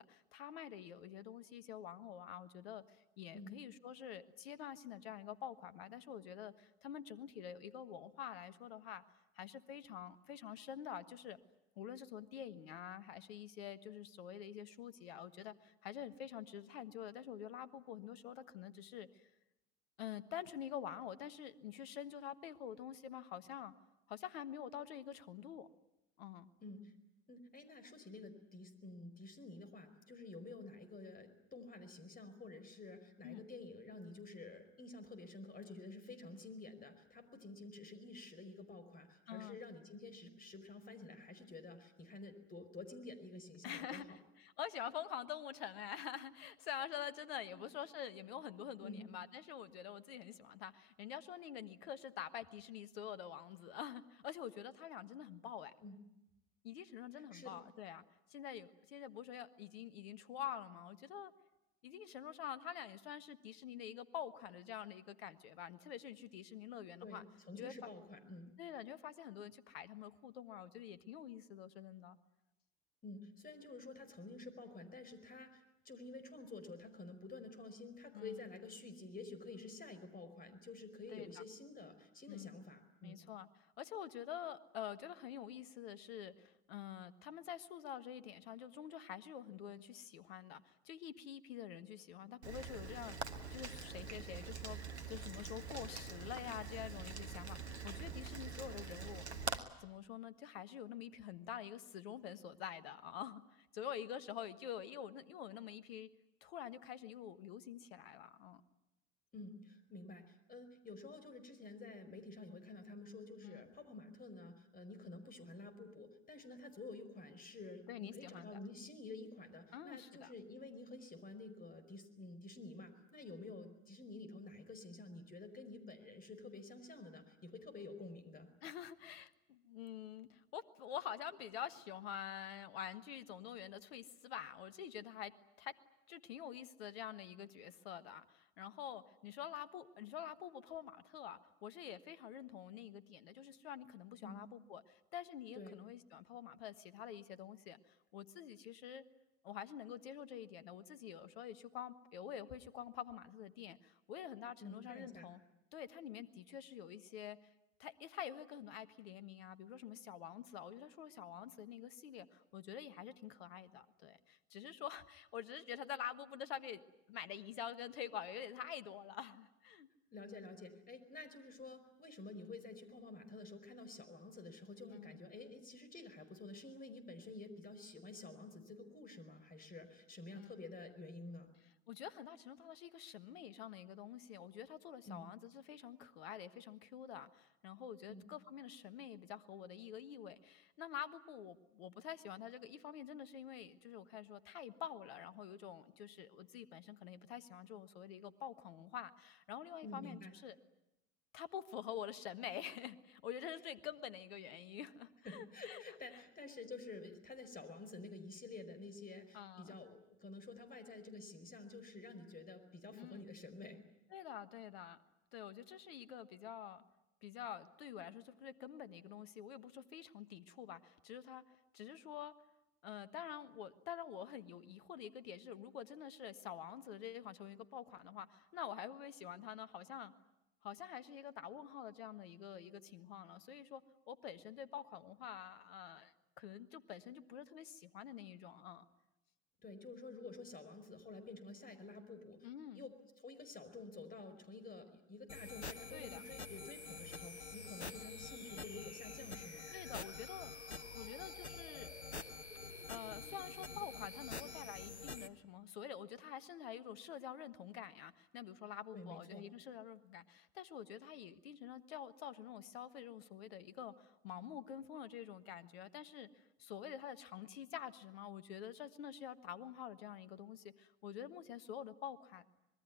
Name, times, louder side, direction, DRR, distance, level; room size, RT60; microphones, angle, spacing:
voice 1, 0.0-9.0 9.3-11.4 11.8-19.3 20.0-23.7 24.1-25.7 26.2-26.5 33.2-33.4 39.3-39.6 43.6-55.7 56.6-58.0 58.3-61.3 61.8-67.2 67.5-67.7 68.6-72.2 78.1-78.4 81.1-81.3 82.3-82.6 83.0-99.2 99.8-106.1 106.4-108.6 113.4-113.6 117.9-118.6 119.7-120.3 128.6-135.3 135.6-135.7 136.1-149.0 149.4-155.4 155.7-157.5 157.8-166.8 167.1-169.9 174.9-175.2 180.3-180.6 181.9-200.6 201.3-205.8 206.1-206.2 209.3-209.7 212.9-213.2 214.1-215.0 215.3-216.8 217.2-221.4 221.7-222.3 222.8-230.1 230.6-233.8 234.1-238.8 242.4-242.9 245.9-246.2 249.7-250.5 250.9-251.9 252.9-272.4, left 10 dB, 65° left, 13 dB, 1.4 m, -48 dB
voice 2, 26.6-26.9 27.3-44.0 47.5-47.7 48.8-49.0 55.8-56.0 57.3-57.5 67.0-68.5 73.0-83.2 109.3-128.5 144.2-144.4 145.6-145.8 154.6-155.3 170.1-181.5 185.1-185.3 188.1-188.3 199.8-200.3 205.2-213.8 239.6-242.5 242.7-242.9 243.2-249.7 258.9-259.5, left 3 dB, 25° left, 9 dB, 5.0 m, -51 dB
Rain, 92.4-99.6, right 5 dB, 85° right, 1.4 m, -45 dB
sound 1, 245.3-255.3, left 4 dB, 90° left, 0.9 m, -48 dB
26.0 x 21.5 x 9.5 m, 0.90 s
figure-of-eight pair, 65°, 32 cm